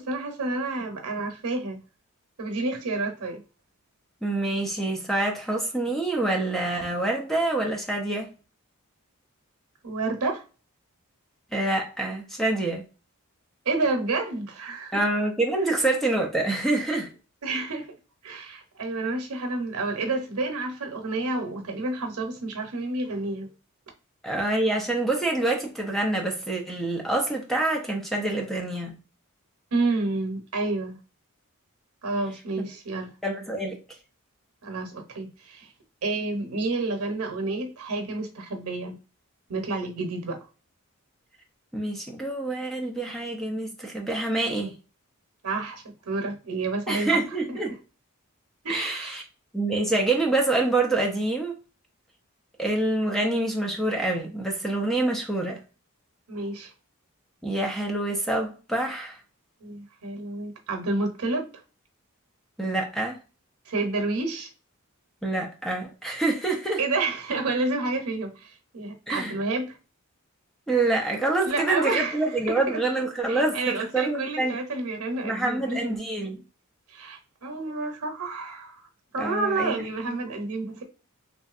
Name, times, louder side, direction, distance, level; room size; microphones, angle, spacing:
voice 1, 0.0-1.8 2.4-3.4 9.8-10.4 13.6-15.0 17.4-17.9 18.2-23.5 29.7-31.0 32.0-33.1 34.6-35.7 36.0-39.0 39.5-40.4 45.4-47.2 47.5-47.7 48.6-49.2 56.3-56.7 59.6-61.5 63.7-64.5 66.8-69.8 71.4-72.2 72.7-72.8 73.3-76.0 76.9-78.8 79.1-80.8, right 3 dB, 90° right, 0.8 m, -29 dB
voice 2, 4.2-8.3 11.5-12.8 14.9-17.1 24.2-28.9 33.2-33.8 41.7-44.8 46.9-47.7 48.7-49.2 49.5-51.6 52.6-55.6 57.4-59.2 62.6-63.2 65.2-66.8 69.1-69.4 70.7-74.6 75.2-76.4 79.2-79.7 80.1-80.2, right 2 dB, ahead, 0.5 m, -26 dB
3.1 x 2.6 x 2.4 m
head